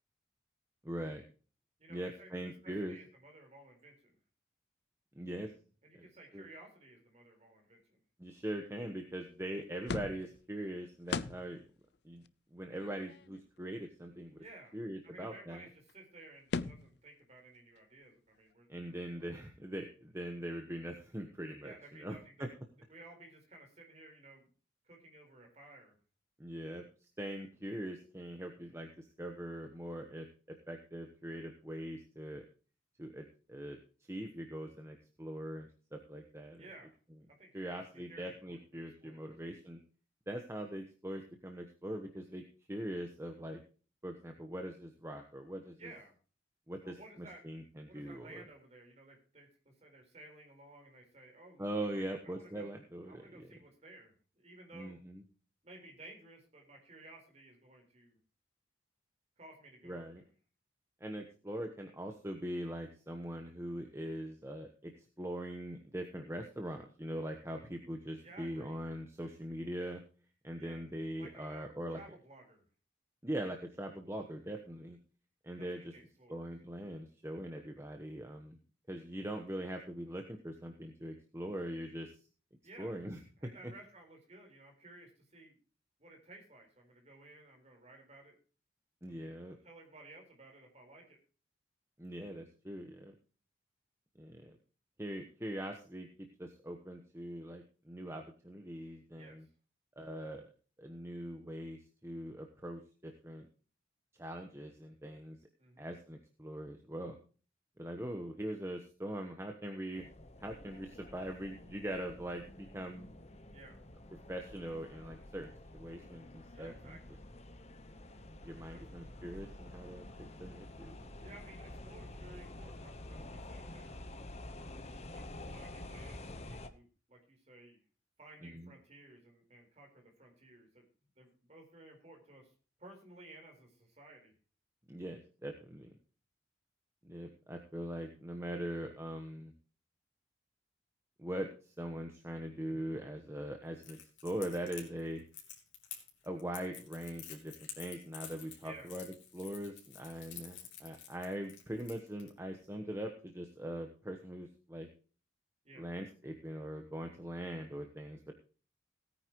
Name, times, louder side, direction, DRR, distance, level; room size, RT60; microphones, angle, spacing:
voice 1, 0.8-1.2 1.9-3.0 5.2-5.5 5.9-6.0 6.3-6.5 8.2-11.6 12.0-12.2 12.5-14.4 14.7-15.7 18.7-21.7 22.0-22.5 26.4-30.3 30.7-32.4 33.0-33.8 34.1-36.6 37.5-39.8 40.3-42.4 42.7-43.6 44.0-45.8 46.7-48.4 51.6-53.5 54.7-55.2 59.8-60.2 61.0-64.9 65.2-70.0 70.4-72.0 73.2-75.0 75.4-75.9 76.3-78.6 78.9-82.1 82.8-83.5 89.0-89.6 92.0-93.1 94.2-94.5 95.0-99.4 100.0-100.5 100.8-103.5 104.2-105.4 105.8-107.2 107.8-110.0 110.4-113.1 114.3-116.9 118.4-120.1 120.4-121.2 128.4-128.7 134.9-135.9 137.0-139.5 141.2-144.0 144.2-145.2 146.2-149.1 149.3-154.9 155.8-158.3, right 1 dB, 15° right, 3 dB, 1.1 m, -42 dB
voice 2, 1.8-4.2 5.8-8.0 14.4-19.3 21.6-22.5 22.9-24.5 24.8-26.0 36.6-37.0 37.4-39.3 45.8-46.1 46.8-47.4 47.9-52.8 53.1-55.0 55.6-58.2 59.4-60.3 68.2-68.8 70.6-70.8 71.2-72.6 75.6-76.5 82.6-83.0 83.4-85.6 86.0-88.3 89.1-89.4 89.6-91.2 99.2-99.4 105.6-105.9 113.5-113.8 116.5-117.2 118.7-118.8 121.2-124.0 124.8-127.8 128.2-130.8 131.2-132.5 132.8-134.3 142.7-142.9 148.6-148.9 155.6-155.9, right 2 dB, 35° right, 2 dB, 4.4 m, -56 dB
sound 1, 9.9-10.4 11.1-11.6 11.9-12.0 12.3-12.4 12.7-13.7 15.6-15.7 15.9-16.0 16.5-17.0, left 4 dB, 60° left, 0.5 m, -39 dB
sound 2, 109.9-126.7, left 1 dB, 35° left, 1.0 m, -49 dB
Crackle, 143.8-152.3, left 9 dB, 85° left, 3.5 m, -49 dB
17.5 x 9.6 x 3.1 m, 0.37 s
head